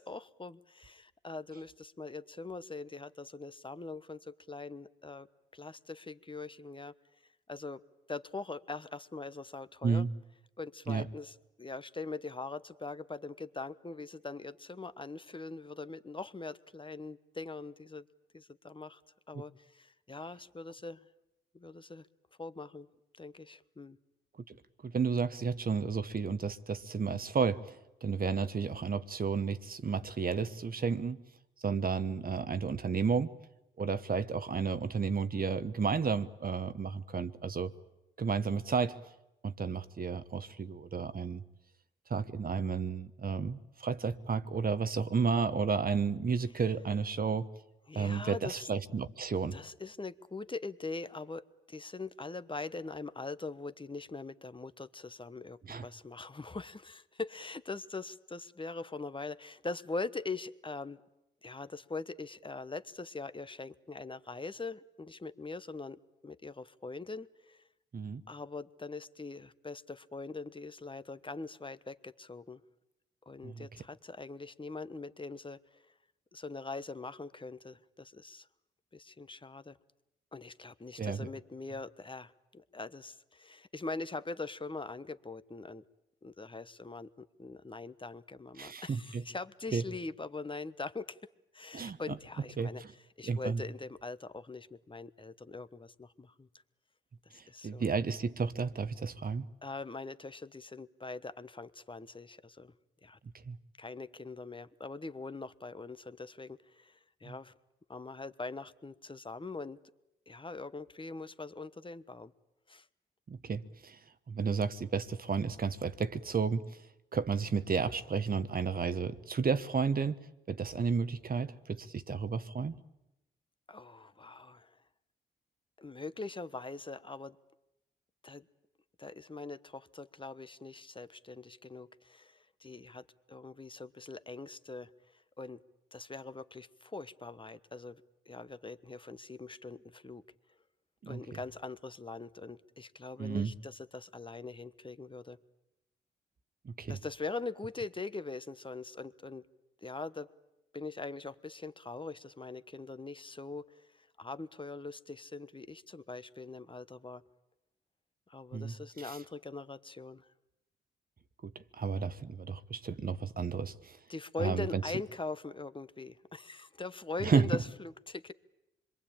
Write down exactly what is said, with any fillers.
auch rum. Äh, du müsstest mal ihr Zimmer sehen. Die hat da so 'ne Sammlung von so kleinen, äh, Plastikfigürchen, ja. Also, der Drucker erst erst mal ist er sauteuer Mhm. und Ja. zweitens, ja, stehen mir die Haare zu Berge bei dem Gedanken, wie sie dann ihr Zimmer anfüllen würde mit noch mehr kleinen Dingern, die sie die sie da macht. Aber ja, es würde sie würde sie froh machen, denke ich. Mhm. Gut gut, wenn du sagst, sie hat schon so viel und das das Zimmer ist voll, dann wäre natürlich auch eine Option, nichts Materielles zu schenken, sondern, äh, eine Unternehmung oder vielleicht auch eine Unternehmung, die ihr gemeinsam, äh, machen könnt, also gemeinsame Zeit. Und dann macht ihr Ausflüge oder einen Tag in einem, ähm, Freizeitpark oder was auch immer oder ein Musical, eine Show. Ähm, wäre Ja, das das vielleicht 'ne Option? das ist 'ne gute Idee, aber die sind alle beide in einem Alter, wo die nicht mehr mit der Mutter zusammen irgendwas machen wollen. Das das das wäre vor 'ner Weile. Das wollte ich ähm, ja, das wollte ich, äh, letztes Jahr ihr schenken, eine Reise, nicht mit mir, sondern mit ihrer Freundin. Mhm. Aber dann ist die beste Freundin die ist leider ganz weit weggezogen. Und Mhm, jetzt okay. hat sie eigentlich niemanden, mit dem sie so 'ne Reise machen könnte. Das ist bisschen schade. Und ich glaube nicht, dass Ja, sie mit mir äh, äh, das ich meine, ich habe ihr das schon mal angeboten und und da heißt immer: „N n nein, danke, Mama. Okay, Ich habe dich okay. lieb, aber nein, danke.“ Und ja, ich Okay, meine, ich wollte in irgendwann dem Alter auch nicht mit meinen Eltern irgendwas noch machen. Das ist Wie wie so. alt ist die Tochter? Darf ich das fragen? Äh, meine Töchter, die sind beide Anfang zwanzig, also, ja, Okay. keine Kinder mehr. Aber die wohnen noch bei uns und deswegen, ja, f machen wir halt Weihnachten zusammen und ja, irgendwie muss was unter den Baum. Okay. Und wenn du sagst, die beste Freundin ist ganz weit weggezogen, könnte man sich mit der absprechen und eine Reise zu der Freundin? Wäre das eine Möglichkeit? Würde sie sich darüber freuen? Oh, wow. Möglicherweise, aber da da ist meine Tochter, glaube ich, nicht selbstständig genug. Die hat irgendwie so bissel Ängste und das wäre wirklich furchtbar weit. Also, ja, wir reden hier von sieben Stunden Flug und 'n Okay. ganz anderes Land und ich glaube nicht, Mhm. dass sie das alleine hinkriegen würde. Das Okay. das wäre 'ne gute Idee gewesen sonst und und ja, da bin ich eigentlich auch bisschen traurig, dass meine Kinder nicht so abenteuerlustig sind, wie ich zum Beispiel in dem Alter war. Aber das Mhm. ist 'ne andere Generation. Gut, aber da finden wir doch bestimmt noch was anderes. Die Ähm, Freundin wenn sie einkaufen irgendwie, der Freundin das Flugticket.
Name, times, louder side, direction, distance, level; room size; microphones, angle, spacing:
voice 1, 0.0-5.3 5.5-6.9 7.5-7.8 8.1-10.0 10.6-18.1 18.3-19.0 19.3-21.1 21.5-22.1 22.4-22.9 23.1-24.0 47.9-48.7 49.5-61.0 61.4-67.6 68.3-72.6 73.3-75.8 76.3-78.5 78.9-79.8 80.3-85.8 86.2-91.2 91.5-92.8 93.2-96.5 97.3-97.8 99.6-102.7 103.0-103.2 103.8-107.5 107.9-109.8 110.3-112.3 112.7-112.9 123.7-124.8 125.8-127.4 128.2-128.4 129.0-135.6 135.9-140.2 141.1-145.4 146.9-149.4 149.8-150.3 150.7-157.2 158.3-160.3 164.1-168.3, left 3 dB, 25° left, 1.2 m, -42 dB
voice 2, 24.8-27.6 28.0-31.2 31.6-33.3 33.8-37.7 38.2-39.0 39.4-41.4 42.1-47.5 47.9-49.6 55.7-55.8 67.9-68.2 73.4-73.7 81.0-81.3 88.6-89.2 89.7-89.8 91.7-92.0 92.6-92.9 93.2-93.6 97.3-99.5 103.5-103.6 107.2-107.3 113.3-114.0 114.3-116.6 117.1-120.2 120.5-122.7 141.0-141.2 143.2-143.5 146.6-147.0 158.5-158.7 159.0-159.2 161.4-164.0 164.4-164.8 167.2-167.5, right 5 dB, 45° right, 1.3 m, -32 dB
26.0 x 22.5 x 8.9 m
supercardioid pair, 45°, 21 cm